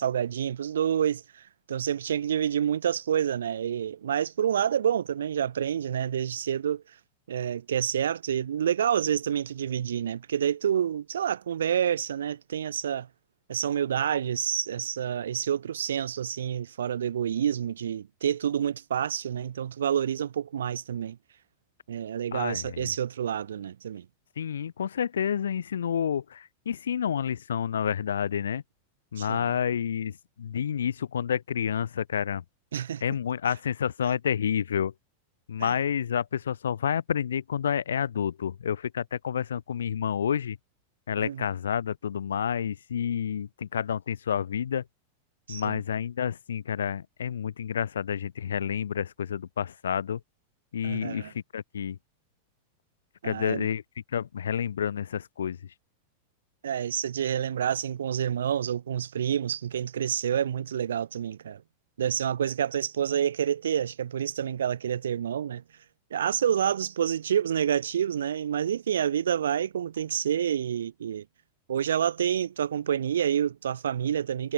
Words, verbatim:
salgadinho pros dois. Então sempre tinha que dividir muitas coisas, né? E, mas por um lado é bom também, já aprende, né? Desde cedo é, que é certo. E legal às vezes também tu dividir, né? Porque daí tu, sei lá, conversa, né? Tu tem essa, essa humildade, essa, esse outro senso, assim, fora do egoísmo, de ter tudo muito fácil, né? Então tu valoriza um pouco mais também. É legal Ah, essa, é. esse outro lado, né? Também. Sim, com certeza ensinou, ensina uma lição, na verdade, né? Sim. Mas de início, quando é criança, cara, é muito, a sensação é terrível. Mas a pessoa só vai aprender quando é, é adulto. Eu fico até conversando com minha irmã hoje. Ela é Uhum. casada, tudo mais, e tem, cada um tem sua vida. Sim. Mas ainda assim, cara, é muito engraçado. A gente relembra as coisas do passado e, e Aham. fica aqui, fica, Ah, é, de- e fica relembrando essas coisas. é, isso de relembrar, assim, com os irmãos ou com os primos, com quem tu cresceu, é muito legal também, cara. Deve ser uma coisa que a tua esposa ia querer ter. Acho que é por isso também que ela queria ter irmão, né? Há seus lados positivos, negativos, né? Mas, enfim, a vida vai como tem que ser e, e hoje ela tem tua companhia e tua família também, que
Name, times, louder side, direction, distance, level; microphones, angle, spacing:
voice 1, 0.0-1.4 1.7-6.8 7.3-13.1 13.5-21.2 21.9-24.0 29.2-29.5 32.7-33.0 35.6-35.7 41.2-41.4 45.5-45.8 50.8-51.3 53.2-53.7 56.6-61.6 62.0-65.6 66.1-71.2 71.7-74.5, right 9 dB, 65° right, 2.4 m, -28 dB
voice 2, 22.3-22.9 24.4-28.6 29.1-32.4 33.0-34.9 35.5-40.6 41.1-44.8 45.5-50.2 50.7-52.0 53.2-53.8 54.1-55.6, left 8 dB, 65° left, 5.3 m, -29 dB
figure-of-eight pair, 90°, 0 cm